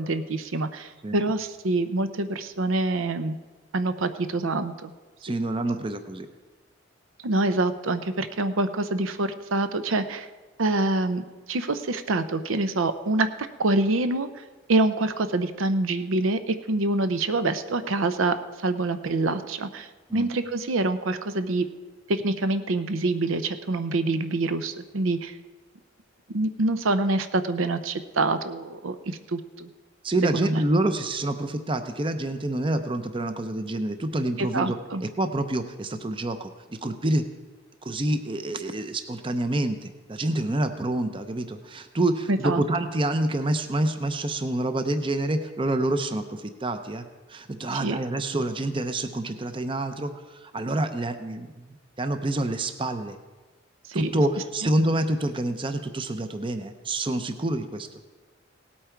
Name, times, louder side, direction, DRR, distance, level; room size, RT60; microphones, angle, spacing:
voice 1, 0.0-3.3 3.7-4.9 7.2-10.3 10.6-13.3 13.6-14.3 14.7-18.4 18.6-21.7 22.1-25.3 26.3-29.7 30.3-30.6 34.4-35.0 42.3-42.6 47.7-48.0 53.9-54.1, right 2 dB, 80° right, 11 dB, 0.7 m, -26 dB
voice 2, 5.2-6.3 20.1-20.3 30.0-37.2 37.8-53.2 53.9-58.0, right 1 dB, 25° right, 9 dB, 0.6 m, -27 dB
17.5 x 8.6 x 4.5 m, 1.3 s
head